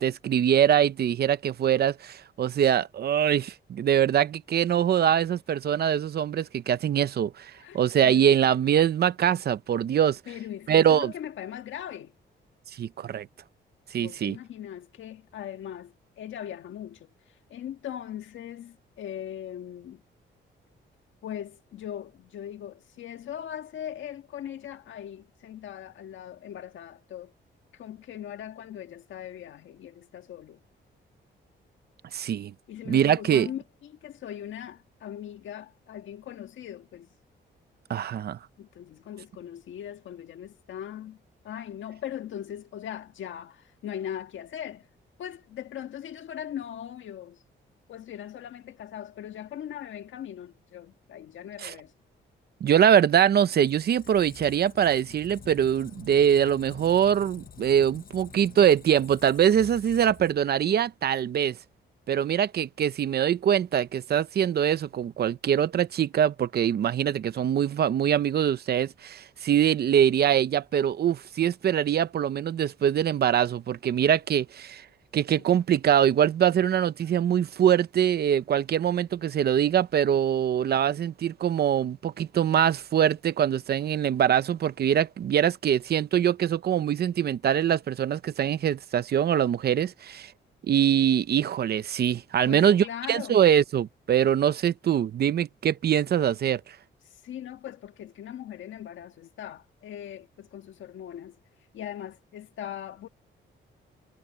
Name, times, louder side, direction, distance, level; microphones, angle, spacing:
voice 1, 0.0-10.2 10.7-11.1 12.8-13.3 13.9-14.4 32.1-32.5 32.9-33.5 37.9-38.4 51.6-51.7 52.6-61.6 62.1-74.8 75.1-90.3 90.6-96.8, right 9 dB, 55° right, 0.7 m, -23 dB
voice 2, 7.6-8.3 10.3-12.1 14.0-17.1 17.5-20.0 21.2-27.3 27.7-30.6 32.7-37.1 38.6-41.2 41.4-44.9 45.2-47.4 47.9-51.9 75.3-75.5 92.5-93.4 97.2-101.4 101.7-103.1, left 10 dB, 80° left, 1.7 m, -40 dB
Squeak, 53.2-60.8, left 8 dB, 50° left, 1.2 m, -49 dB
cardioid pair, 130°, 20 cm